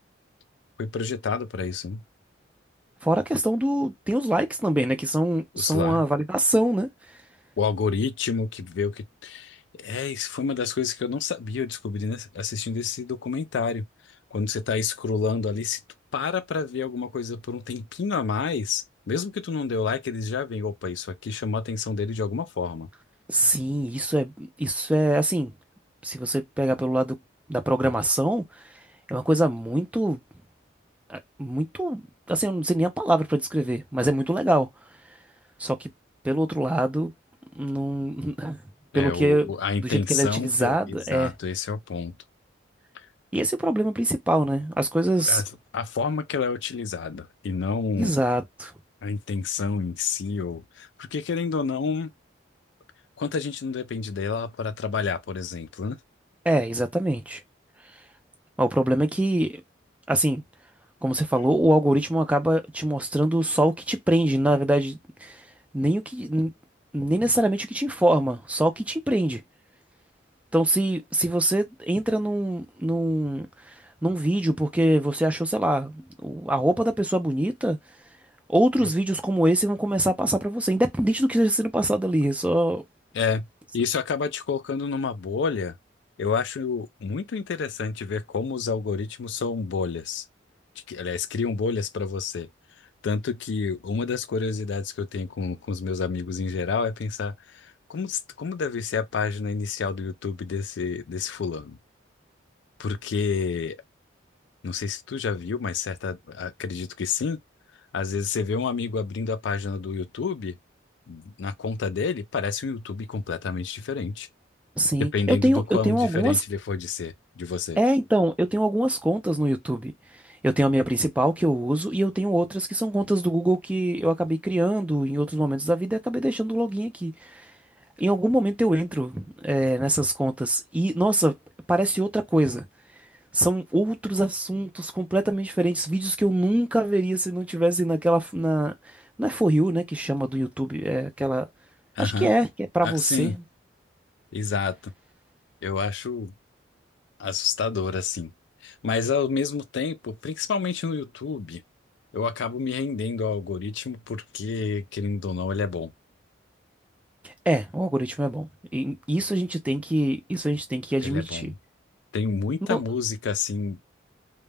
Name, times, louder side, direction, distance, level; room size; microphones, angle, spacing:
voice 1, 0.8-2.0 5.5-6.0 7.6-13.8 14.3-15.8 16.1-22.9 38.9-42.1 45.3-45.4 45.7-48.1 49.0-52.1 53.2-56.0 83.1-83.4 83.7-85.8 86.2-90.2 90.9-92.5 93.0-101.8 102.8-103.8 104.6-107.4 107.9-110.6 111.1-114.3 115.0-117.8 142.0-142.3 142.8-143.4 144.3-144.9 145.6-146.3 147.2-148.3 148.6-151.6 152.1-155.9 161.0-161.6 162.1-163.8, left 5 dB, 70° left, 0.4 m, -29 dB
voice 2, 3.0-6.9 23.3-25.5 26.0-27.2 27.5-28.5 29.1-30.2 31.1-32.0 32.3-34.7 35.6-35.9 36.2-37.1 37.6-38.6 38.9-39.5 39.8-41.3 43.3-45.4 48.0-48.7 56.5-57.4 58.6-59.6 60.1-60.4 61.0-65.4 65.7-66.5 66.9-69.4 70.5-73.7 74.0-77.8 78.5-82.8 114.8-116.4 117.8-119.9 120.4-127.5 128.0-131.3 131.7-132.6 133.3-138.7 139.2-141.4 142.0-142.5 142.7-143.4 157.2-161.5 162.7-162.8, right 1 dB, 5° right, 0.3 m, -24 dB
2.2 x 2.0 x 3.3 m
head